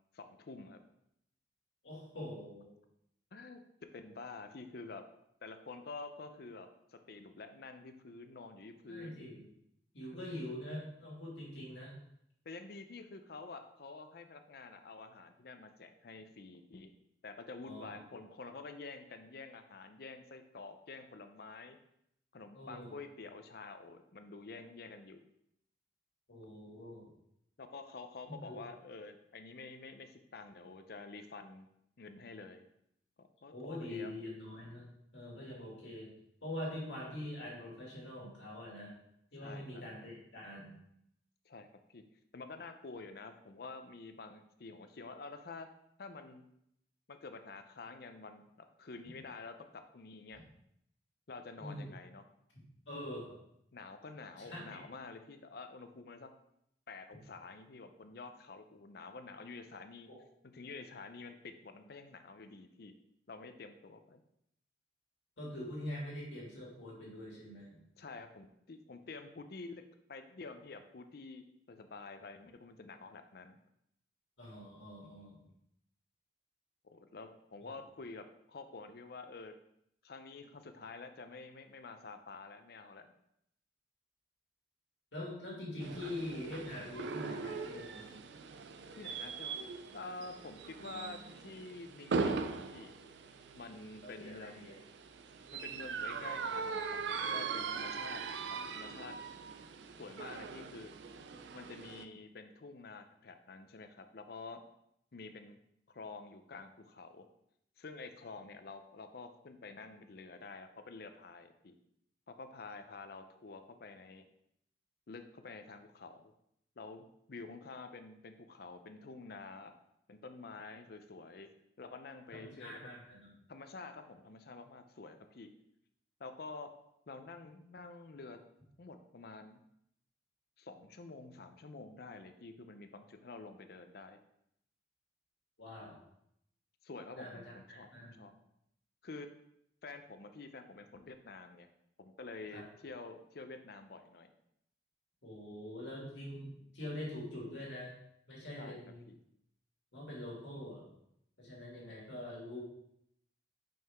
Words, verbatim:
สองทุ่มครับโอ้โหจะเป็นบ้าพี่คือแบบแต่ละคนก็ก็คือแบบสติหลุดและนั่งที่พื้นนอนอยู่ที่พื้น ใช่สิหิวก็หิวนะต้องพูดจริงๆนะแต่ยังดีพี่คือเขาอ่ะเขาเอาให้พนักงานอ่ะเอาอาหารที่นั่นมาแจกให้ฟรีพี่แต่ก็จะอ๋อวุ่นวายคนคนเขาก็แย่งกันแย่งอาหารแย่งไส้กรอกแย่งผลไม้ขนมโอ้ปังก๋วยเตี๋ยวชาโอ้ยมันดูแย่งแย่งกันอยู่โอ้แล้วก็เขาเขาก็บอกว่าเอออันนี้ไม่ไม่ไม่คิดตังค์เดี๋ยวจะรีฟันเงินให้เลยก็ก็โอ้ดีก็โอเคครับดีอย่างน้อยนะเออก็ยังโอเคเพราะว่าด้วยความที่ unprofessional ของเขาอะนะที่ใช่ว่าไม่ครับมีการเตรียมการใช่ครับพี่แต่มันก็น่ากลัวอยู่นะผมก็มีบางทีผมก็คิดว่าเอาแล้วถ้าถ้ามันมันเกิดปัญหาค้างยันวันแบบคืนนี้ไม่ได้แล้วต้องกลับพรุ่งนี้เงี้ยเราจะนอนยังไงอืมเนาะเออหนาวก็หนาวใช่หนาวมากเลยพี่แต่ว่าอุณหภูมิมันสักแปดองศาอย่างนี้พี่แบบบนยอดเขาแล้วโอ้โหหนาวก็หนาวอยู่ในสถานีโอ้มันถึงอยู่ในสถานีมันปิดหมดมันก็ยังหนาวอยู่ดีพี่เราไม่ได้เตรียมตัวไปก็คือพูดง่ายๆไม่ได้เตรียมเสื้อโค้ทไปด้วยใช่ไหมใช่ครับผมที่ผมเตรียมฮูดดี้ไปนิดเดียวพี่แบบฮูดดี้สบายๆไปไม่รู้ว่ามันจะหนาวขนาดนั้น อ๋ออ๋ออ๋อโอ้แล้วผมก็คุยกับครอบครัวที่ว่าเออครั้งนี้ครั้งสุดท้ายแล้วจะไม่ไม่ไม่มาซาปาแล้วไม่เอาแล้วแล้วแล้วจริงๆที่เวียดนามมีที่ไหนให้เที่ยวไหมที่ไหนนะใช่ไหมอ่าผมคิดว่าที่มินบีพี่มันเออเป็นเมืองมีอะไรมีมันเป็นเมืองอยู่ใกล้ๆทางทางทะเลแล้วเป็นธรรมชาติแบบธรรมชาติสวยมากเลยพี่คือมันจะมีเป็นทุ่งนาแถบนั้นใช่ไหมครับแล้วก็มีเป็นคลองอยู่กลางภูเขาซึ่งไอ้คลองเนี่ยเราเราก็ขึ้นไปนั่งเป็นเรือได้เขาเป็นเรือพายอะพี่ เขาก็พายพาเราทัวร์เข้าไปในลึกเข้าไปในทางภูเขาแล้ววิวข้างๆเป็นเป็นภูเขาเป็นทุ่งนาเป็นต้นไม้สวยๆเราก็นั่งไปธรรมเรื่อยๆแล้วก็ชาติมากเลยเนาะธรรมชาติครับผมธรรมชาติมากๆสวยครับพี่แล้วก็เรานั่งนั่งเรือทั้งหมดประมาณสองชั่วโมงสามชั่วโมงได้เลยพี่คือมันมีบางจุดให้เราลงไปเดินได้ว้าวสวยครับผมผมน่าประทับใจผมชอบผมมากชอบคือแฟนผมอะพี่แฟนผมเป็นคนเวียดนามไงผมก็เลยครับเที่ยวเที่ยวเวียดนามบ่อยหน่อย โอ้แล้วทิ้งเที่ยวได้ถูกจุดด้วยนะไม่ใช่ใช่เป็นครับพี่เพราะเป็นโลคอลอ่ะเพราะฉะนั้นยังไงก็รู้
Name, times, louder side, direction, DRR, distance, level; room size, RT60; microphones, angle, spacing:
voice 1, 0.1-0.8 3.3-3.6 3.9-5.0 5.4-9.2 12.5-16.9 17.2-21.8 22.3-25.2 27.6-31.7 32.0-32.7 33.2-34.1 39.4-39.8 41.5-41.7 41.9-42.0 42.3-45.7 46.0-46.4 47.1-48.5 48.8-50.4 51.3-52.3 53.7-56.3 56.9-60.1 60.4-62.9 63.3-64.2 68.0-69.8 70.1-73.6 76.8-79.5 80.0-83.1 89.0-89.6 89.9-92.9 93.5-94.7 95.5-98.2 98.5-99.1 100.0-100.9 101.5-104.6 105.1-105.6 105.9-107.3 107.8-111.8 112.3-114.2 115.1-116.3 116.8-119.7 120.1-122.8 123.5-125.5 126.2-126.7 127.1-128.4 128.8-129.6 130.6-134.2 136.8-138.3 139.0-139.3 139.8-141.7 142.0-144.3 148.6-148.8 149.1-149.2, left 3 dB, 55° left, 8 dB, 0.5 m, -49 dB
voice 2, 1.8-2.7 8.9-9.5 9.9-12.0 17.6-18.0 22.5-22.9 26.3-27.1 28.4-28.6 33.5-36.1 36.4-38.9 39.3-40.8 51.6-51.9 52.9-53.4 54.4-54.8 60.1-60.2 65.4-67.8 74.4-75.4 85.1-88.2 94.0-94.7 122.3-123.3 135.6-136.0 137.2-138.2 142.5-142.6 145.2-147.9 148.3-149.0 149.9-150.9 151.4-152.6, left 1 dB, 75° left, -4 dB, 2.3 m, -44 dB
sound 1, 85.8-102.0, right 5 dB, 70° right, 0.4 m, -41 dB
5.6 x 5.4 x 3.5 m, 0.75 s
head